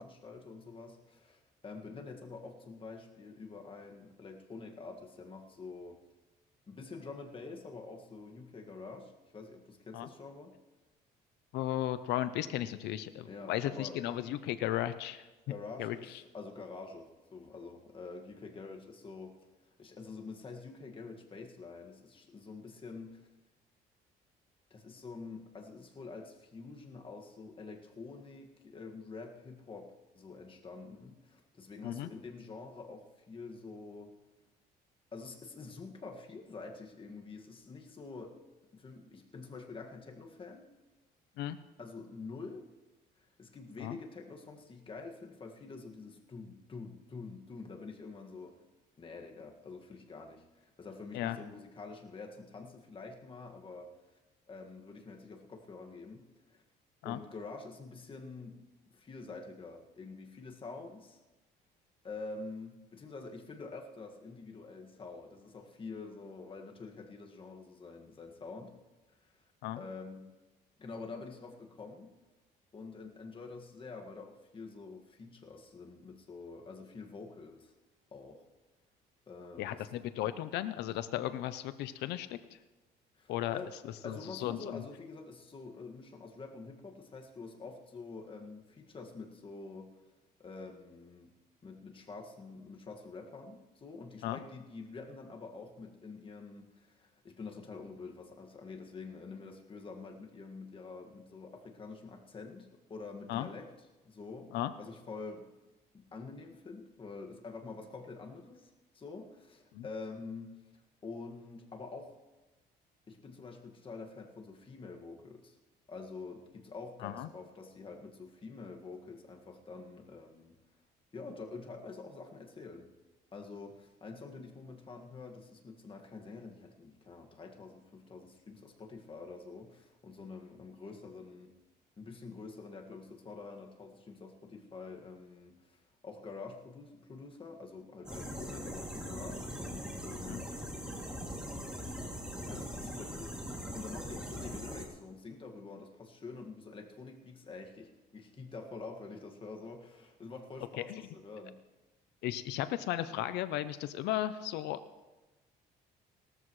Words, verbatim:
veranstalte und sowas. Ähm, bin dann jetzt aber auch zum Beispiel über einen Electronic Artist, der macht so ein bisschen Drum and Bass, aber auch so U K Garage. Ich weiß nicht, ob du es kennst, das Genre. Oh, Drum and Bass kenne ich natürlich. Ja, weiß jetzt nicht genau, was U K Garage. Garage, Garage. Also Garage. So, also äh, U K Garage ist so, ich, also so, das heißt U K Garage Bassline. Das ist so ein bisschen, das ist so ein, also es ist wohl als Fusion aus so Elektronik, ähm, Rap, Hip-Hop so entstanden. Deswegen mhm. hast du in dem Genre auch viel so, also es, es ist super vielseitig irgendwie. Es ist nicht so, für, ich bin zum Beispiel gar kein Techno-Fan, mhm. also null. Es gibt wenige ja. Techno-Songs, die ich geil finde, weil viele so dieses Dun, Dun, Dun, Dun, da bin ich irgendwann so, nee, Digga, also finde ich gar nicht. Das hat für mich ja. nicht so einen musikalischen Wert, zum Tanzen vielleicht mal, aber ähm, würde ich mir jetzt nicht auf Kopfhörer geben. Ja. Und Garage ist ein bisschen vielseitiger, irgendwie viele Sounds, ähm, beziehungsweise ich finde öfters individuellen Sound. Das ist auch viel so, weil natürlich hat jedes Genre so seinen sein Sound. Ja. Ähm, genau, aber da bin ich drauf gekommen. Und enjoy das sehr, weil da auch viel so Features sind mit so, also viel Vocals auch. Ähm, ja, hat das eine Bedeutung dann? Also, dass da irgendwas wirklich drin steckt? Oder ja, ist das also so, so, also wie gesagt, ist so eine Mischung aus Rap und Hip-Hop, das heißt, du hast oft so ähm, Features mit so ähm, mit, mit, schwarzen, mit schwarzen Rappern so und die, ah. die, die rappen dann aber auch mit in ihren, ich bin da total ungebildet, was alles angeht, deswegen äh, nimm mir das böse, aber halt mit ihrem, mit ihrer, mit so afrikanischem Akzent oder mit ah. Dialekt, so, ah. was ich voll angenehm finde, weil es einfach mal was komplett anderes, so. Mhm. Ähm, und, aber auch, ich bin zum Beispiel total der Fan von so Female Vocals, also gibt es auch ganz Aha. oft, dass die halt mit so Female Vocals einfach dann, ähm, ja, da, teilweise auch Sachen erzählen. Also ein Song, den ich momentan höre, das ist mit so einer kleinen Sängerin, die hat keine Ahnung, dreitausend, fünftausend Streams auf Spotify oder so und so einem, einem größeren, ein bisschen größeren, der hat glaube ich so zweihunderttausend, dreihunderttausend Streams auf Spotify, ähm, auch Garage Producer, also halt und dann macht die Elektronik so und singt darüber und das passt schön und so Elektronik-Beats, ey, ich, ich, ich geek da voll auf, wenn ich das höre, so, das macht voll Spaß, okay. das zu hören. Ich, ich habe jetzt mal eine Frage, weil mich das immer so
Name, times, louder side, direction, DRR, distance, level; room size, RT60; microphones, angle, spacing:
voice 1, 0.0-6.0 6.7-10.6 13.3-14.0 15.5-19.4 19.8-23.3 24.7-34.1 35.1-38.4 38.7-40.7 41.8-42.7 43.2-48.5 49.0-53.9 54.5-56.6 57.0-58.6 58.9-61.2 62.0-68.7 69.8-70.3 70.8-72.1 72.7-77.7 78.1-78.5 79.3-79.8 83.2-83.7 84.0-89.9 90.4-91.3 91.6-103.7 104.0-105.5 105.9-112.2 113.1-115.6 115.9-120.5 121.1-122.9 123.3-131.5 132.0-140.5 140.9-141.0 142.4-143.3 143.7-151.6, left 4 dB, 30° left, 2 dB, 1.9 m, -47 dB
voice 2, 11.5-15.2 15.8-16.0 31.8-32.1 41.4-41.6 43.8-44.0 51.1-51.4 57.0-57.2 69.6-69.8 79.6-82.4 83.3-83.6 84.0-84.8 94.2-94.4 103.3-103.5 104.5-104.7 109.7-109.8 117.0-117.3 140.3-140.4 150.9-151.0 152.2-154.8, left 13 dB, 85° left, 12 dB, 0.6 m, -35 dB
Machine Room Heavy Air Vents, 138.1-144.9, equal, 5° right, 2.6 m, -41 dB
18.0 x 13.5 x 3.2 m, 1.1 s
cardioid pair, 110°, 17 cm